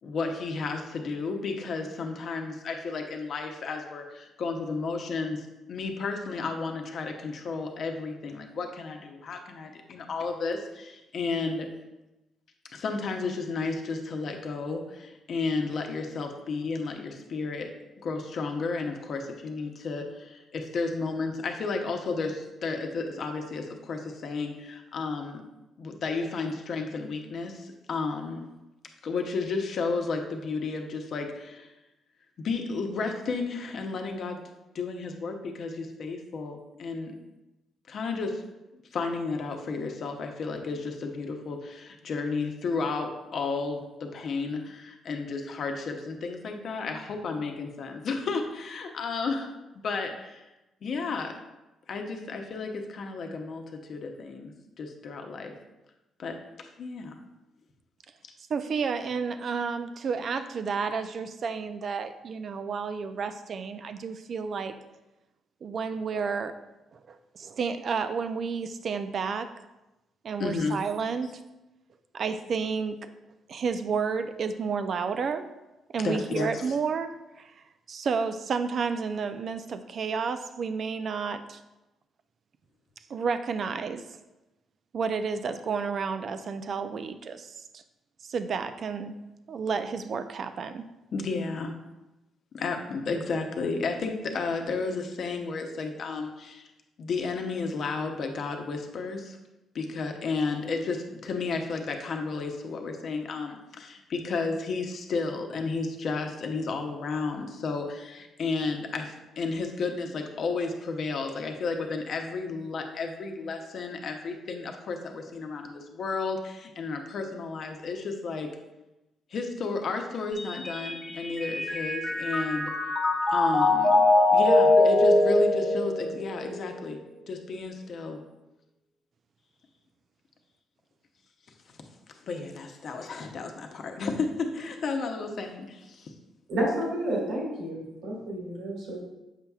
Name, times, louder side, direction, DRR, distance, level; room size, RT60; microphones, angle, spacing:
voice 1, 0.0-11.7 12.7-17.7 18.0-25.4 25.8-28.4 29.0-31.7 32.4-34.4 34.7-37.2 37.9-38.4 38.9-50.4 50.8-51.3 51.9-55.5 56.2-57.1 70.4-70.8 76.0-76.6 91.1-91.7 92.5-96.7 97.0-99.4 99.7-118.5 119.3-122.7 123.3-123.9 124.3-127.0 127.3-128.2 132.3-136.1, left 4 dB, 60° left, 4 dB, 0.8 m, -32 dB
voice 2, 58.5-64.7 65.6-66.6 66.9-69.5 70.2-71.4 72.1-73.1 73.5-75.5 75.9-81.6 83.1-84.1 84.9-87.8 88.2-89.2 89.5-90.8, right 5 dB, 55° right, 9 dB, 0.4 m, -31 dB
Mallet percussion, 120.4-126.8, left 2 dB, 20° left, 0.8 m, -23 dB
voice 3, 136.5-139.0, right 1 dB, 85° right, -3 dB, 2.0 m, -30 dB
7.3 x 5.5 x 2.4 m, 1.0 s
cardioid pair, 90°, 0 cm